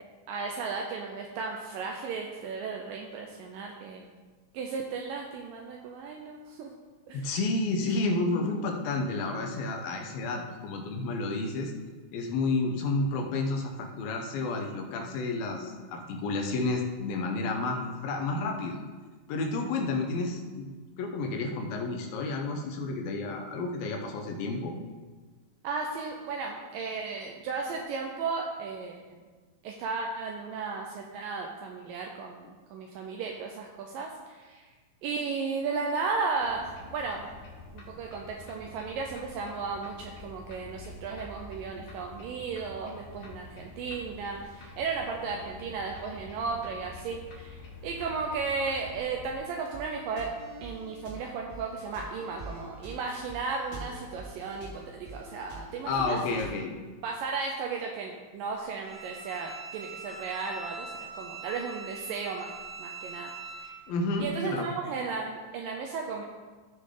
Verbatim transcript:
a esa edad que nos ves tan frágiles, se debe reimpresionar que, que se estén lastimando y como, ay, no. Sí, sí, fue, fue impactante, la verdad, a esa edad, a esa edad, pues, como tú misma lo dices, es muy, son propensos a fracturarse o a dislocarse las articulaciones de manera más, fra- más rápido. Pero tú cuéntame, tienes, creo que me querías contar una historia, algo así sobre que te haya, algo que te haya pasado hace tiempo. Ah, sí, bueno, eh, yo hace tiempo eh, estaba en una cena familiar con, con mi familia y todas esas cosas. Y de la nada, bueno, un poco de contexto, mi familia siempre se ha mudado mucho, es como que nosotros hemos vivido en Estados Unidos, después en Argentina, en una parte de Argentina, después en otra y así. Y como que eh, también se acostumbra en mi, jugar- en mi familia a jugar un juego que se llama IMA, como imaginar una situación hipotética. O sea, ¿te Ah, imaginas ok, ok. si pasara esto, aquello que no generalmente sea, tiene que ser real o algo, sino es como tal vez un deseo más, más que nada? Y Ujú, entonces claro. estábamos en la, en la mesa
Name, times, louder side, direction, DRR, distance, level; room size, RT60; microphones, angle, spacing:
voice 1, 0.3-4.1 4.5-6.7 7.1-7.2 25.6-29.2 29.6-34.6 35.0-37.3 37.7-50.3 50.6-56.2 57.0-62.5 62.8-63.3 63.6-63.7 64.2-66.2, right 4 dB, 75° right, 1 dB, 2.3 m, -35 dB
voice 2, 7.1-11.7 12.1-18.8 19.3-24.7 55.9-56.7 63.9-64.7, left 3 dB, 80° left, 3 dB, 2.8 m, -31 dB
sound 1, 36.4-49.4, left 2 dB, 45° left, 2.1 m, -47 dB
sound 2, 49.7-56.7, right 2 dB, 30° right, 2.8 m, -45 dB
Bowed string instrument, 58.8-63.7, right 4 dB, 60° right, 3.9 m, -42 dB
14.0 x 6.6 x 3.8 m, 1.4 s
omnidirectional pair, 4.2 m